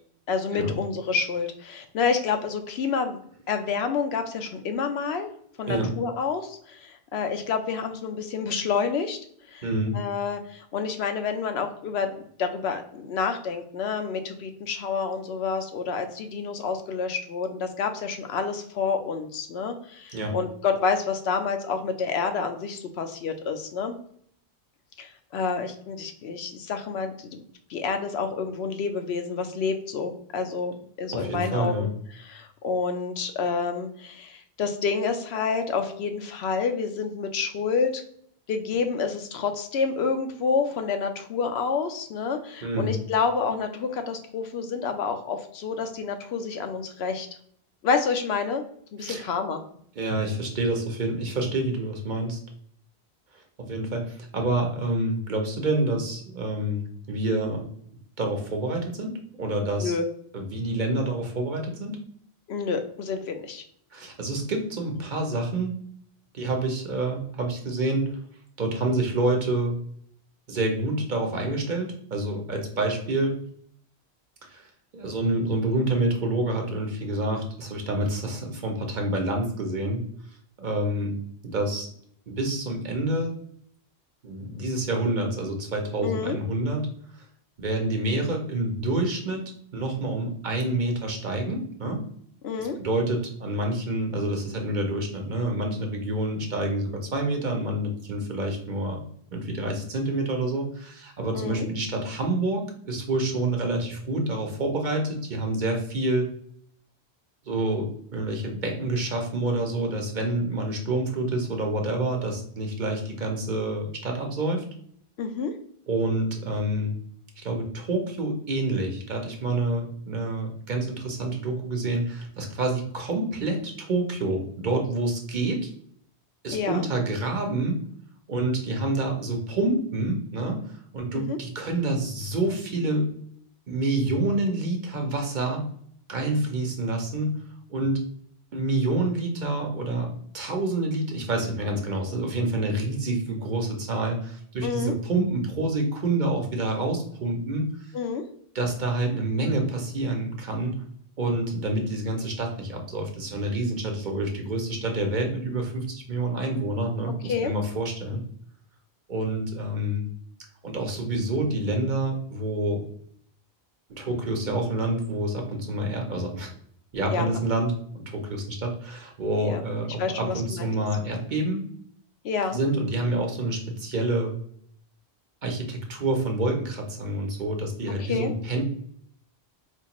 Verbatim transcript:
Also, mit Ja. unsere Schuld. Na, ich glaube, also, Klimaerwärmung gab's ja schon immer mal von Ja. Natur aus. Äh, ich glaube, wir haben's nur 'n bisschen beschleunigt. Mhm. Äh, und ich meine, wenn man auch über darüber nachdenkt, ne, Meteoritenschauer und so was oder als die Dinos ausgelöscht wurden, das gab's ja schon alles vor uns, ne? Ja. Und Gott weiß, was damals auch mit der Erde an sich so passiert ist, ne? Äh, ich ich ich sage immer, d d die Erde ist auch irgendwo 'n Lebewesen, was lebt so, also, äh, so Auf in jeden meinen Fall, ja. Augen. Und, ähm, das Ding ist halt auf jeden Fall, wir sind mit Schuld gegeben ist es trotzdem irgendwo von der Natur aus, ne? Und ich Mhm. glaube auch, Naturkatastrophen sind aber auch oft so, dass die Natur sich an uns rächt. Weißt du, was ich meine? So 'n bisschen Karma. Ja, ich verstehe das auf jeden ich verstehe, wie du das meinst. Auf jeden Fall. Aber, ähm, glaubst du denn, dass, ähm, wir darauf vorbereitet sind oder dass Nö. wie die Länder darauf vorbereitet sind? Nö, sind wir nicht. Also, es gibt so 'n paar Sachen, die habe ich äh, habe ich gesehen. Dort haben sich Leute sehr gut darauf eingestellt. Also, als Beispiel so 'n so 'n berühmter Meteorologe hat irgendwie gesagt, das habe ich damals das vor 'n paar Tagen bei Lanz gesehen, ähm, dass bis zum Ende dieses Jahrhunderts, also, Mhm. zweitausendeinhundert, werden die Meere im Durchschnitt noch mal um einen Meter steigen, ne? Das Mhm. bedeutet an manchen also, das ist halt nur der Durchschnitt, ne? In manchen Regionen steigen sie sogar zwei Meter, an manchen vielleicht nur irgendwie dreißig Zentimeter oder so. Aber zum Mhm. Beispiel die Stadt Hamburg ist wohl schon relativ gut darauf vorbereitet. Die haben sehr viel so irgendwelche Becken geschaffen oder so, dass wenn mal 'ne Sturmflut ist oder whatever, dass nicht gleich die ganze Stadt absäuft. Mhm. Und, ähm, ich glaube, Tokio ähnlich. Da hatte ich mal 'ne 'ne ganz interessante Doku gesehen, dass quasi komplett Tokio, dort, wo's geht, ist Ja. untergraben und die haben da so Pumpen, ne? Und du Mhm. die können da so viele Millionen Liter Wasser reinfließen lassen und Millionen Liter oder Tausende Lit ich weiß nicht mehr ganz genau. Es ist auf jeden Fall 'ne riesige große Zahl durch diese Mhm. Pumpen pro Sekunde auch wieder rauspumpen, Mhm. dass da halt 'ne Menge passieren kann und damit diese ganze Stadt nicht absäuft. Das ist ja 'ne Riesenstadt, das ist, glaube ich, die größte Stadt der Welt mit über fünfzig Millionen Einwohnern, ne? Muss ich mir Okay. mal vorstellen. Und, ähm und auch sowieso die Länder, wo Tokio ist ja auch 'n Land, wo es ab und zu mal Erd also, Japan ist 'n Japan. Land und Tokio ist 'ne Stadt, wo, Ja, äh, ich auch weiß schon, ab was und zu gemeint mal ist. Erdbeben Ja. sind und die haben ja auch so 'ne spezielle Architektur von Wolkenkratzern und so, dass die halt wie so Okay. 'n Pen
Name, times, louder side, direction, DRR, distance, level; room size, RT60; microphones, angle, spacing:
voice 1, 0.3-3.2 3.5-5.3 5.6-9.2 9.5-9.6 9.9-12.1 12.4-24.0 25.0-27.4 27.7-31.9 32.2-38.0 38.5-47.3 47.8-48.6 48.9-49.6 59.8-60.1 62.5-63.6 86.0-86.4 92.4-92.8 101.3-101.7 115.2-115.5 126.5-126.9 131.1-131.4 144.6-145.0 147.9-148.2 157.3-157.5 167.1-167.4 169.4-169.6 170.0-170.7 172.2-172.6 178.0-178.3, left 5 dB, 80° left, 6 dB, 0.8 m, -28 dB
voice 2, 9.6-10.0 20.1-20.3 31.1-31.9 42.6-42.9 49.0-49.3 50.0-52.4 53.3-57.7 58.2-60.0 60.3-62.0 63.9-65.7 66.3-68.2 68.6-69.8 70.5-73.4 74.4-74.6 74.9-80.0 80.6-81.9 82.3-83.4 84.2-86.9 87.6-92.0 92.6-99.0 99.3-106.3 107.5-114.6 115.9-116.9 117.4-125.7 126.4-127.8 128.3-133.1 133.7-135.7 136.1-137.4 137.7-138.0 138.5-147.7 148.5-150.8 151.2-158.2 159.1-160.1 160.6-162.9 163.9-166.5 166.9-171.6 172.5-174.4 175.4-178.6, right 2 dB, 50° right, 2 dB, 0.8 m, -27 dB
4.4 x 2.4 x 2.8 m, 0.63 s
omnidirectional pair, 1.1 m